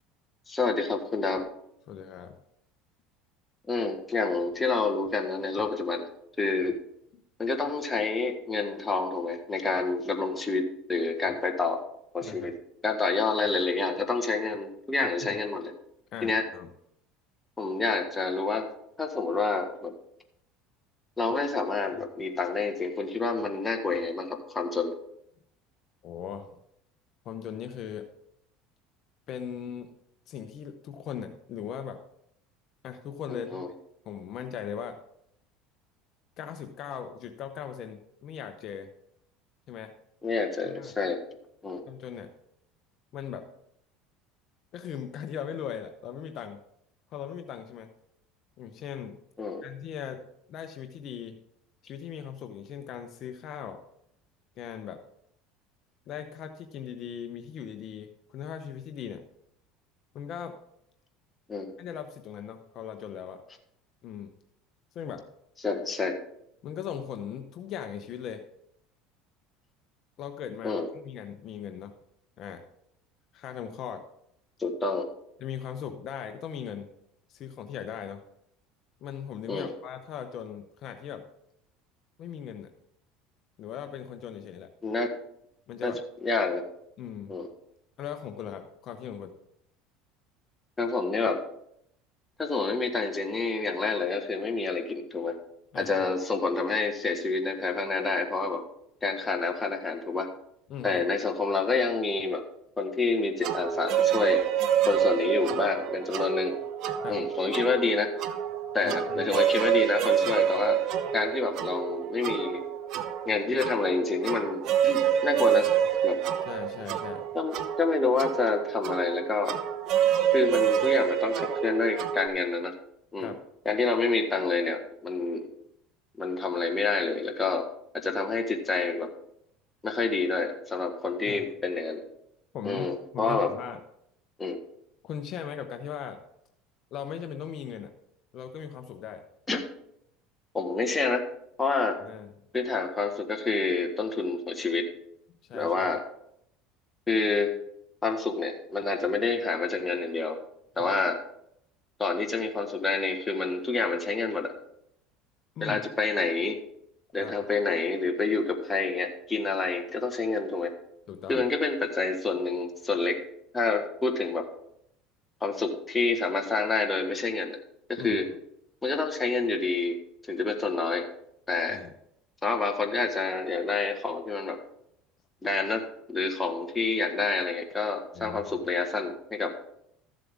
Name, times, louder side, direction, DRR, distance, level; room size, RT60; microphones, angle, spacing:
voice 1, 0.5-1.5 3.7-6.1 6.4-6.8 7.4-11.8 12.1-12.5 12.8-15.7 16.2-16.4 17.6-18.7 19.0-19.9 21.2-24.9 33.3-33.7 40.2-41.2 41.6-41.8 49.4-49.6 61.5-61.7 65.6-66.2 70.6-70.9 74.6-75.1 79.5-79.7 84.8-85.1 85.8-85.9 86.2-86.6 87.3-87.5 90.8-91.4 92.4-95.4 95.7-98.6 99.0-100.3 100.8-102.4 102.8-104.4 104.9-106.6 107.1-108.1 108.7-110.8 111.1-112.6 113.2-115.7 116.0-116.2 117.3-119.6 120.3-122.7 123.1-123.3 123.6-125.5 126.2-127.7 127.9-129.1 129.8-132.0 132.6-133.5 134.4-134.6 139.5-139.6 140.5-141.2 141.6-142.0 142.5-144.9 145.5-146.0 147.1-147.5 148.0-150.4 150.8-151.2 152.0-154.5 155.6-156.5 157.1-160.7 161.3-163.2 163.5-164.4 165.4-167.6 167.9-168.3 168.8-170.0 170.3-171.1 171.5-171.8 172.4-174.6 175.4-179.5, left 4 dB, 15° left, 3 dB, 1.5 m, -28 dB
voice 2, 1.9-2.4 11.3-11.4 12.2-12.5 15.2-15.4 16.1-16.7 26.0-26.5 27.2-28.1 29.3-29.9 30.3-32.0 32.8-33.7 34.0-35.0 36.4-38.9 39.7-39.9 40.6-40.9 41.9-42.3 43.1-43.5 44.7-46.6 47.1-47.9 48.6-49.2 49.6-50.2 50.5-51.4 51.8-53.8 54.6-55.0 56.1-59.2 60.1-60.6 61.8-63.4 64.0-64.4 64.9-65.2 66.6-68.4 70.2-71.9 72.4-72.6 73.3-74.0 75.4-76.9 77.3-78.2 79.0-81.3 82.2-82.7 83.6-84.7 85.7-86.0 87.0-87.4 88.0-89.3 95.7-96.1 100.7-101.0 107.0-107.3 108.8-109.3 116.4-117.3 123.2-123.4 131.3-131.4 132.5-133.8 135.0-136.2 136.9-137.9 138.3-139.2 142.0-142.3 145.4-145.9 150.8-151.0 155.6-155.8 157.2-157.3 161.1-161.4 168.0-168.3 171.7-171.9 178.1-178.6, left 8 dB, 50° left, 6 dB, 0.9 m, -39 dB
sound 1, 103.4-122.3, right 10 dB, 60° right, 0.9 m, -27 dB
13.5 x 7.7 x 3.6 m, 0.74 s
supercardioid pair, 120°, 0 cm